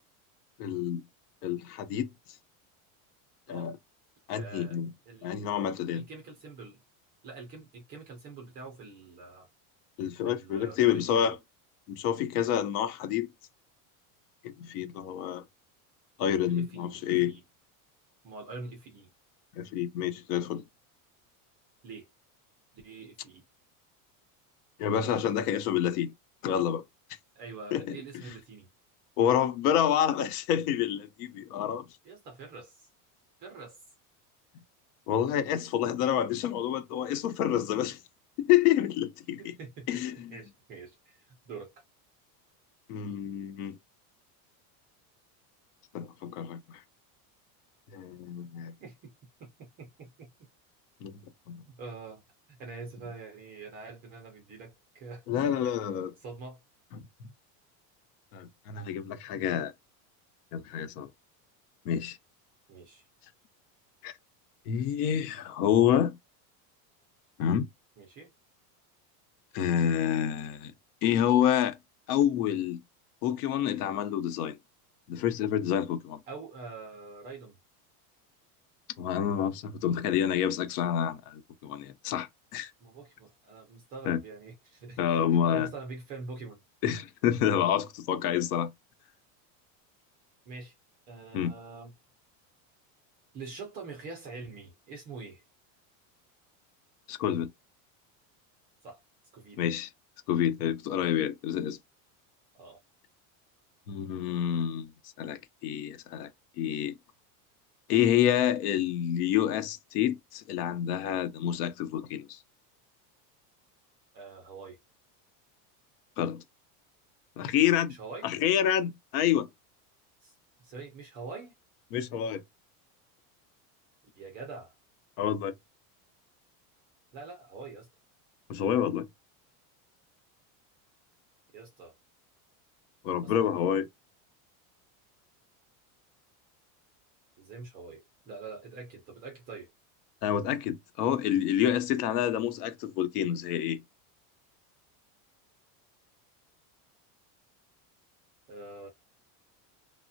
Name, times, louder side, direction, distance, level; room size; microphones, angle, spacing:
voice 1, 0.6-1.0 1.4-2.1 3.5-3.8 4.3-4.9 5.2-6.0 10.0-11.4 11.9-13.3 14.4-15.4 16.2-17.4 19.5-20.6 24.8-26.1 26.4-26.8 27.7-28.0 29.2-31.9 35.1-38.0 38.4-39.5 39.9-40.4 42.9-43.8 45.9-46.6 47.9-48.7 51.0-51.2 51.5-51.6 55.3-56.1 56.9-57.0 58.3-59.7 60.5-61.1 61.8-62.2 64.0-64.1 64.7-66.2 67.4-67.7 69.5-70.7 71.0-71.8 72.1-72.8 73.2-74.6 75.1-76.2 79.0-82.7 84.1-84.2 85.0-85.7 86.8-88.7 91.3-91.5 97.1-97.5 99.6-99.9 100.3-101.8 103.9-104.9 105.2-106.3 106.6-106.9 107.9-112.4 116.2-116.4 117.4-117.9 118.2-119.5 121.9-122.4 125.2-125.5 128.5-129.1 133.0-133.9 140.2-143.8, left 10 dB, 75° left, 0.8 m, -28 dB
voice 2, 4.3-4.8 5.1-5.5 5.9-6.8 7.2-9.5 10.2-11.4 16.5-17.4 18.2-19.1 21.8-22.1 22.8-23.4 27.4-28.7 32.0-32.9 33.4-33.8 39.4-40.0 40.3-41.8 48.8-49.1 49.4-50.5 51.7-52.2 52.5-55.8 56.2-56.6 62.7-63.0 68.0-68.3 76.3-77.6 82.8-85.2 85.5-86.6 90.5-90.7 91.1-91.9 93.3-95.4 98.8-99.0 99.3-99.6 102.6-102.8 114.1-114.8 117.9-118.3 120.2-120.3 120.6-121.5 124.1-124.7 127.1-127.9 131.5-132.0 133.2-133.5 137.4-139.7 148.5-148.9, right 4 dB, 20° right, 0.4 m, -45 dB
3.2 x 2.1 x 2.5 m
cardioid pair, 175°, 46 cm